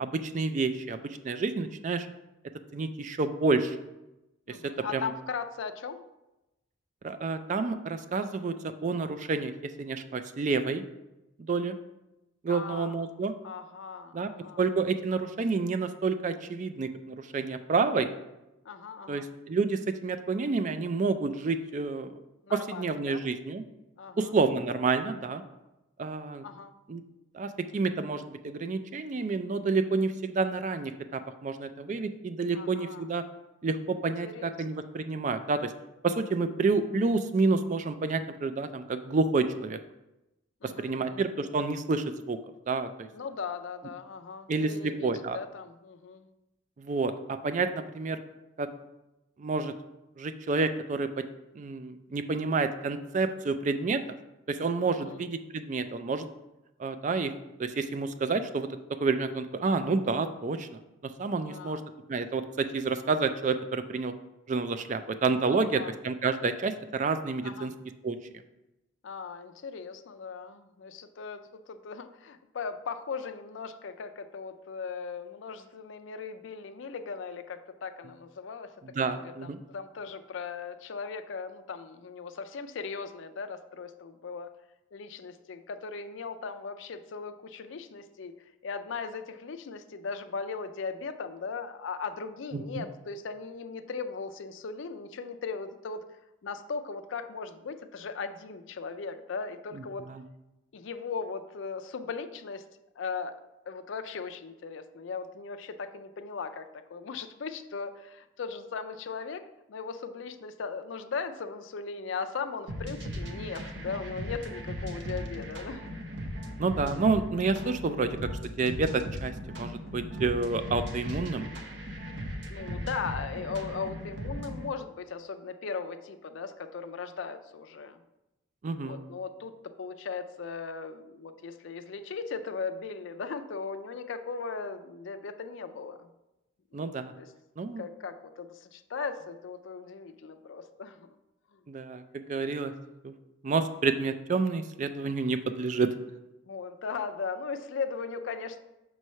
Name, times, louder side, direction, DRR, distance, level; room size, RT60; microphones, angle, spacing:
voice 1, 0.0-2.1 2.7-3.8 4.5-4.6 4.9-5.1 7.0-10.8 11.5-11.8 12.4-13.3 14.1-14.3 14.6-18.1 19.1-22.2 22.5-23.7 24.2-25.4 26.0-26.4 26.9-27.0 27.3-33.2 33.6-35.7 36.0-39.8 40.6-42.4 42.7-43.1 44.5-45.4 46.8-48.2 48.6-48.7 49.4-49.7 50.2-51.2 51.5-54.0 54.5-56.3 56.8-57.3 57.6-58.7 59.0-61.8 62.1-64.1 64.5-67.7 68.0-68.2 78.8-79.6 92.5-92.9 99.7-100.2 116.6-121.5 128.6-129.0 136.7-137.1 137.6-137.8 141.7-142.7 143.0-143.1 143.4-145.9, right 4 dB, 40° right, 10 dB, 0.3 m, -29 dB
voice 2, 4.5-6.0 12.5-13.0 13.4-14.6 18.6-19.3 22.4-23.2 24.0-24.3 26.4-26.7 32.5-33.1 34.2-34.5 40.6-41.2 43.1-46.3 54.9-55.2 61.4-61.9 65.5-65.9 67.4-67.7 69.0-78.7 79.0-84.5 84.9-88.3 88.6-96.0 96.4-100.1 100.7-102.7 103.0-103.4 103.7-116.0 122.5-128.0 128.8-136.1 136.9-137.3 137.8-141.1 141.5-141.6 146.5-148.6, left 5 dB, 70° left, 8 dB, 0.4 m, -38 dB
sound 1, 112.7-124.7, equal, 60° right, 0.9 m, -38 dB
6.3 x 3.1 x 5.5 m, 0.95 s
head